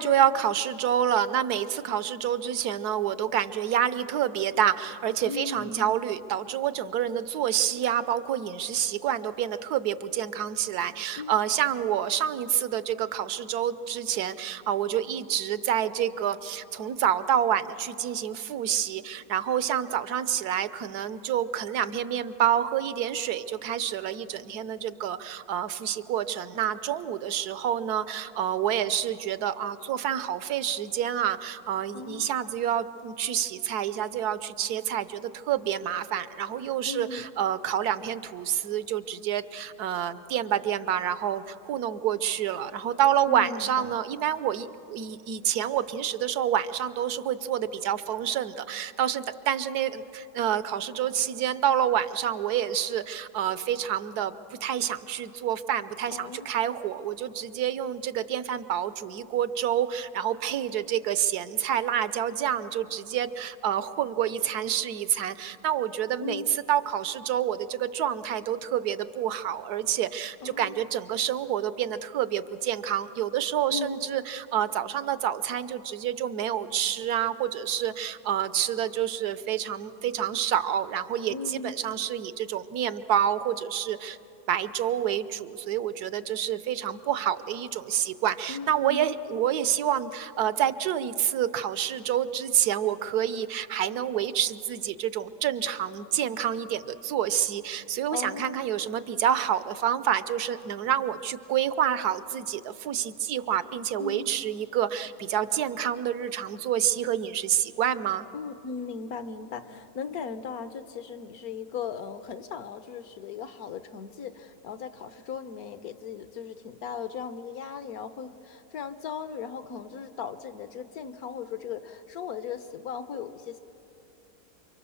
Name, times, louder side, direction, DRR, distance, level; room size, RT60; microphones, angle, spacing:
voice 1, 0.0-84.2 84.5-108.3, right 10 dB, 80° right, 14 dB, 1.3 m, -28 dB
voice 2, 5.2-5.9 11.2-11.3 31.9-32.4 36.9-37.2 43.3-44.0 56.1-56.5 66.2-66.5 70.4-70.8 73.7-74.1 81.3-81.8 88.5-89.1 98.1-98.6 104.0-104.3 108.3-123.6, left 6 dB, 70° left, 11 dB, 1.4 m, -37 dB
28.5 x 24.5 x 7.1 m, 2.8 s
omnidirectional pair, 1.7 m